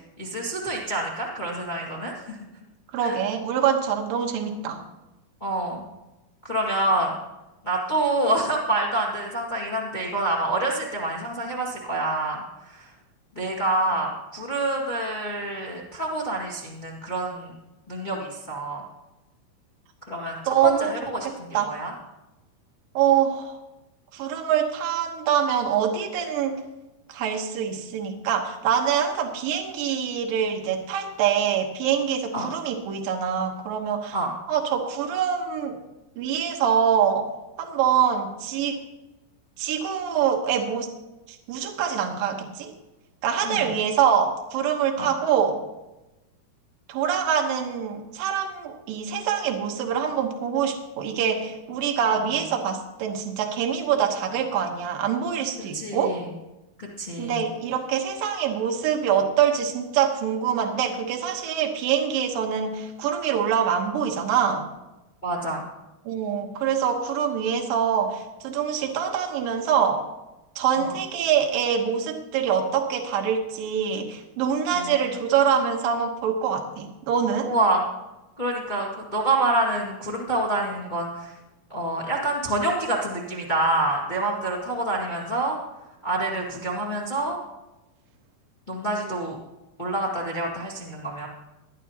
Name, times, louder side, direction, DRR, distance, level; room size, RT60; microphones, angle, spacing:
voice 1, 0.2-2.4 3.0-3.2 5.4-5.8 6.4-7.1 7.6-12.9 13.3-17.5 17.9-18.8 20.1-21.9 32.3-32.5 34.1-34.3 43.4-43.8 45.0-45.1 52.2-52.3 55.7-56.3 56.8-57.4 65.2-65.6 70.8-71.0 74.7-75.0 77.4-77.8 78.4-81.4 81.7-85.6 86.0-87.4 88.7-89.4 89.8-91.3, right 2 dB, 25° left, -4 dB, 1.0 m, -27 dB
voice 2, 2.9-4.8 20.5-20.9 21.2-21.8 22.9-23.6 24.1-26.6 27.1-34.2 34.5-35.8 36.2-37.3 37.6-38.8 39.6-40.9 41.3-42.7 43.2-45.6 46.9-56.2 57.2-64.7 66.1-70.1 70.6-77.5, right 8 dB, 70° right, 1 dB, 2.8 m, -25 dB
19.0 x 11.0 x 2.9 m, 1.0 s
omnidirectional pair, 4.5 m